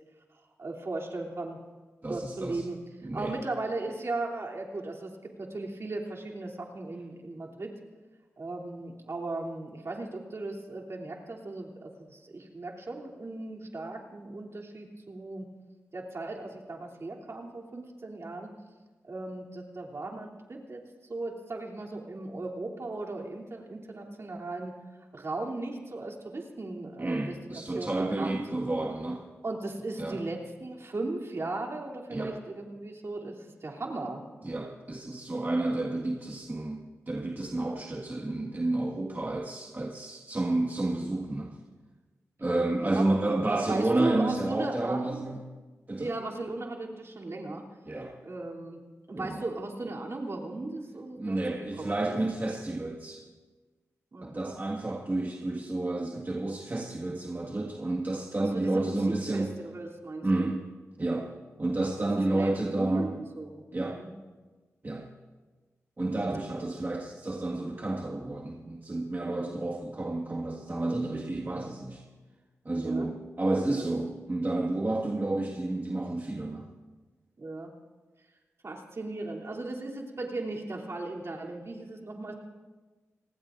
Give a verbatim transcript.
äh, vorstellen kann, Das dort ist zu das. leben. Aber Ne. mittlerweile ist ja, ja gut, also es gibt natürlich viele verschiedene Sachen in, in Madrid. Ähm, aber ich weiß nicht, ob du das äh, bemerkt hast. Also, also das, ich merke schon einen starken Unterschied zu der Zeit, als ich damals herkam, vor fünfzehn Jahren. Ähm, da, da war Madrid jetzt so, jetzt sage ich mal so im Europa- oder inter, internationalen Raum nicht so als Hm, ist Touristendestination total beliebt bekannt. geworden, ne? Und das ist die Ja. letzten fünf Jahre oder vielleicht Ja. irgendwie so, das ist der Hammer. Ja, es ist so einer der beliebtesten, der beliebtesten Hauptstädte in, in Europa als, als zum, zum Besuchen. Ne? Ähm, also Ja, äh, weißt du, Barcelona ist ja hast du auch eine darunter. Ahnung? Ja, Bitte? Barcelona hatte das schon länger. Ja, Ähm, weißt genau. du, hast du eine Ahnung, warum das so dazu Nee, gekommen vielleicht mit ist? Festivals. Hm. Das einfach durch, durch so, also es gibt ja große Festivals in Madrid und dass dann Also die diese Leute so ein bisschen, Musikfestivals meinst du? mm, ja, und dass dann die Vielleicht Leute Touren da, und so. ja, Mhm. ja. Und dadurch hat das vielleicht, ist das dann so bekannter geworden und sind mehr Leute drauf gekommen, kommen, dass es da Madrid, aber ich, ich weiß es nicht. Also, Ja, aber es ist so. Und deine Beobachtung, glaube ich, die, die machen viele, ne? ja. Faszinierend. Also das ist jetzt bei dir nicht der Fall in deinem, wie hieß es nochmal?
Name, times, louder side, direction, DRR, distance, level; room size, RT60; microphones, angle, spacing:
voice 1, 0.6-1.6 2.1-2.8 3.1-7.7 8.4-15.5 15.9-18.5 19.0-20.8 21.1-24.7 25.1-28.4 29.4-34.2 42.8-45.3 46.0-47.6 48.2-48.8 49.1-52.2 54.1-54.6 58.5-60.5 62.1-64.1 69.1-69.5 72.7-73.1 73.8-73.9 77.4-77.7 78.6-82.3, right 2 dB, 55° right, 0 dB, 3.0 m, -37 dB
voice 2, 2.0-2.6 3.0-3.3 27.0-29.2 30.0-30.2 32.1-32.4 34.4-41.5 42.4-45.4 45.9-46.1 47.9-48.2 49.2-49.4 51.2-53.2 54.2-59.5 60.2-60.6 61.0-61.3 61.6-63.1 63.7-64.0 64.8-65.1 66.0-72.0 72.7-76.7, right 2 dB, 35° right, -1 dB, 1.7 m, -30 dB
27.5 x 20.0 x 2.6 m, 1.3 s
cardioid pair, 45°, 6 cm